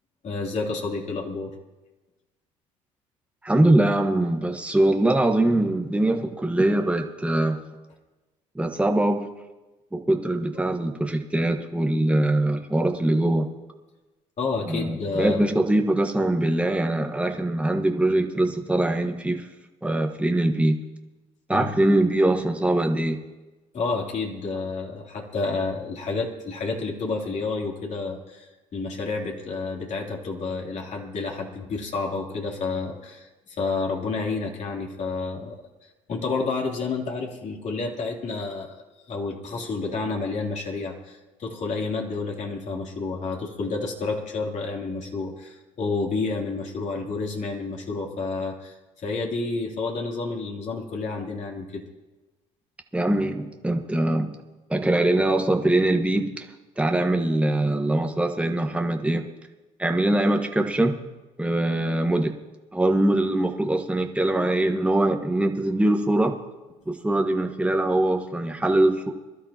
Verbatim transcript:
آه، ازيك يا صديقي؟ إيه الاخبار؟ الحمد لله يا عم، بس والله العظيم الدنيا في الكلية بقت بقت صعبة أوي بكتر بتاع البروجكتات وال- والحوارات اللي جوه. اه اكيد. بقت مش لطيفة قسما بالله. يعني أنا كان عندي بروجكت لسه طالع عيني فيه في في ال إن إل بي. أنت عارف ال مم. إن إل بي أصلا صعبة قد إيه؟ اه اكيد. آه، حتى آه، الحاجات الحاجات اللي بتبقى في الاي اي وكده، المشاريع بت... آه، بتاعتها بتبقى الى حد الى حد كبير صعبه وكده. ف فربنا يعينك يعني. ف وانت برضه عارف، زي ما انت عارف، الكليه بتاعتنا او التخصص بتاعنا مليان مشاريع. تدخل اي ماده يقول لك اعمل فيها مشروع. هتدخل داتا ستراكشر اعمل مشروع، او بي اعمل مشروع، الجوريزم اعمل مشروع. ف فهي دي فهو ده نظام النظام الكليه عندنا يعني وكده. يا عمي أنت، كان علينا أصلا في ال إن إل بي تعالى اعمل آه، اللهم صل على سيدنا محمد إيه، اعمل لنا ايمج كابشن موديل. هو الموديل المفروض اصلا يتكلم عن ايه؟ ان هو ان انت تديله صوره، والصوره دي من خلالها هو اصلا يحلل الصوره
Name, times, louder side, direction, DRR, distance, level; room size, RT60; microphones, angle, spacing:
voice 1, 0.2-1.5 10.5-10.7 14.4-15.6 21.5-21.7 23.7-33.3 33.6-35.6 36.1-38.8 39.1-51.8, left 3 dB, 45° left, -1 dB, 3.3 m, -30 dB
voice 2, 3.4-7.6 8.5-9.3 9.9-13.5 14.7-19.5 19.8-20.8 21.5-23.2 52.9-54.4 54.7-56.4 56.8-59.2 59.8-60.9 61.4-62.4 62.7-66.4 66.9-69.1, right 1 dB, 5° right, 2 dB, 1.6 m, -22 dB
25.5 x 12.5 x 3.0 m, 1.1 s
hypercardioid pair, 70°, 17 cm